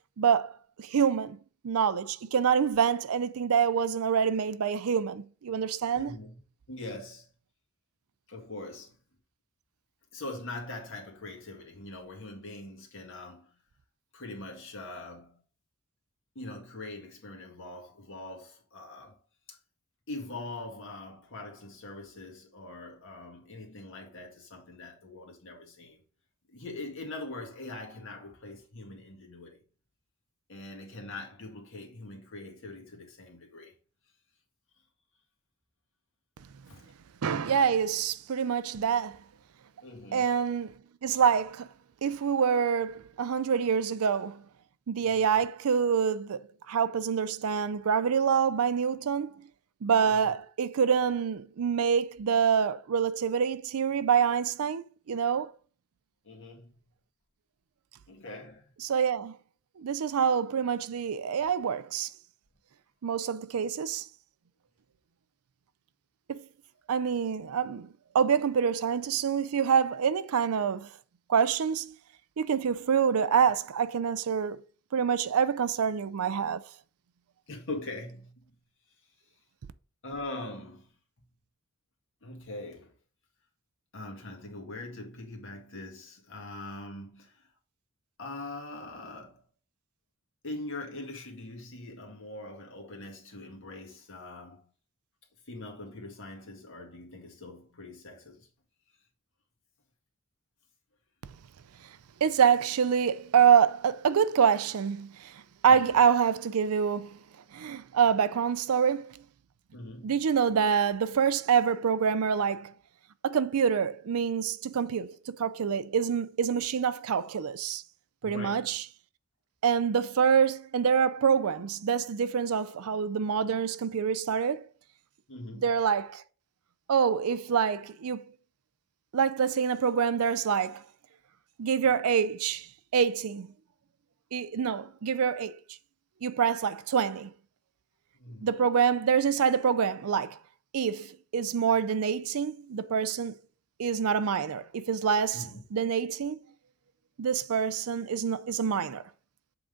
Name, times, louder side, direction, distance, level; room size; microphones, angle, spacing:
voice 1, 0.2-0.5 0.8-1.4 1.6-6.2 37.2-39.2 40.1-40.7 41.0-41.7 42.0-44.4 44.9-49.3 49.8-55.5 58.8-59.4 59.8-62.1 63.0-64.1 66.3-66.5 66.9-67.9 68.1-70.9 71.3-71.9 72.4-74.6 74.9-76.6 102.2-107.2 107.5-109.2 110.0-112.7 113.2-117.8 118.2-118.8 119.6-124.7 125.6-126.2 126.9-128.2 129.1-130.8 131.6-132.7 132.9-133.5 134.3-135.6 136.2-137.3 138.4-140.4 140.7-143.4 143.8-145.4 145.7-146.4 147.2-149.0, right 7 dB, 75° right, 0.4 m, -26 dB
voice 2, 5.9-6.4 6.7-7.3 8.3-8.9 10.1-13.6 14.1-15.4 16.4-19.2 19.5-19.6 20.1-26.0 26.5-29.6 30.5-33.7 36.7-36.9 39.8-40.3 45.0-45.4 50.0-50.3 56.2-56.8 58.1-58.7 77.5-78.6 80.0-80.9 81.2-81.3 82.2-82.9 83.9-87.5 88.2-89.4 90.4-94.7 95.5-98.5 105.7-105.9 109.7-110.2 118.2-118.7 125.3-125.7 138.1-138.5 145.3-145.6, left 2 dB, 60° left, 1.9 m, -42 dB
7.7 x 3.7 x 3.8 m
head